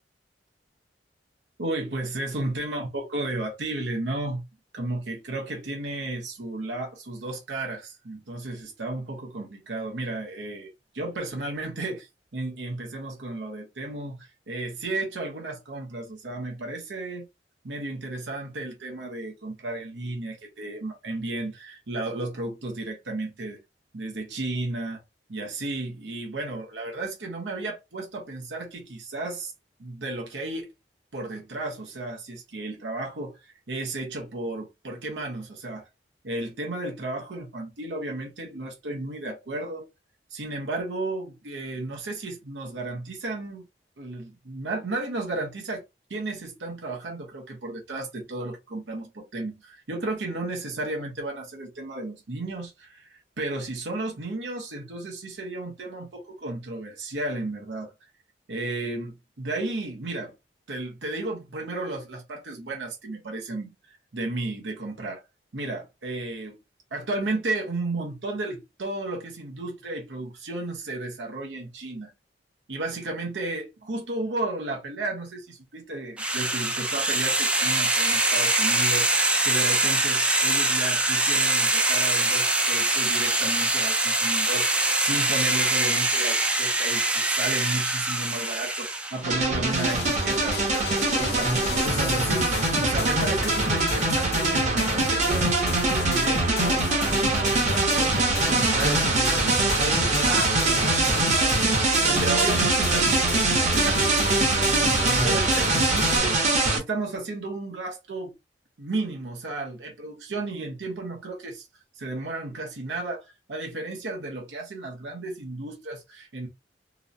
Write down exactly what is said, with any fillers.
Uy, pues es un tema un poco debatible, ¿no? Como que creo que tiene su la- sus dos caras, entonces está un poco complicado. Mira, eh, yo personalmente, y y empecemos con lo de Temu, eh, sí he hecho algunas compras, o sea, me parece medio interesante el tema de comprar en línea, que te envíen la- los productos directamente desde China y así. Y bueno, la verdad es que no me había puesto a pensar que quizás de lo que hay por detrás, o sea, si es que el trabajo es hecho por, ¿por qué manos? O sea, el tema del trabajo infantil, obviamente, no estoy muy de acuerdo. Sin embargo, eh, no sé si nos garantizan, eh, na- nadie nos garantiza quiénes están trabajando, creo que por detrás de todo lo que compramos por Temu. Yo creo que no necesariamente van a ser el tema de los niños, pero si son los niños, entonces sí sería un tema un poco controversial, en verdad. Eh, de ahí, mira, te, te digo primero los- las partes buenas que me parecen de mí, de comprar. Mira, eh, actualmente un montón de todo lo que es industria y producción se desarrolla en China. Y básicamente, justo hubo la pelea, no sé si supiste de, de que empezó a pelearse China con Estados Unidos, que de repente ellos ya quisieron empezar a vender productos directamente al consumidor, sin ponerles obviamente la etiqueta y que sale muchísimo más barato a ponerle una etiqueta que cuesta mucho, cosas así. O sea, me parece súper interesante que en negociación directa China pueda comprar ese tipo de cosas a nosotros. Pero obviamente también hay que pensar que obviamente al principio estamos haciendo un gasto mínimo, o sea, de producción y en tiempo no creo que es- se demoran casi nada, a diferencia de lo que hacen las grandes industrias en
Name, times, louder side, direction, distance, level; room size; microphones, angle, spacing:
voice 1, 1.6-4.5 4.7-17.3 17.6-23.6 23.9-25.0 25.3-29.5 29.8-30.7 31.1-35.9 36.2-39.9 40.3-43.7 44.0-45.8 46.1-57.9 58.5-60.3 60.7-63.7 64.1-65.2 65.5-66.6 66.9-72.1 72.7-108.4 108.8-111.7 112.0-116.5, right 2 dB, 85° right, 0.9 m, -33 dB
sound 1, 76.2-89.2, right 2 dB, 5° right, 0.3 m, -23 dB
sound 2, 89.2-106.8, right 2 dB, 40° right, 1.0 m, -23 dB
sound 3, 89.6-106.2, left 2 dB, 65° left, 0.7 m, -32 dB
3.0 x 2.0 x 2.5 m
head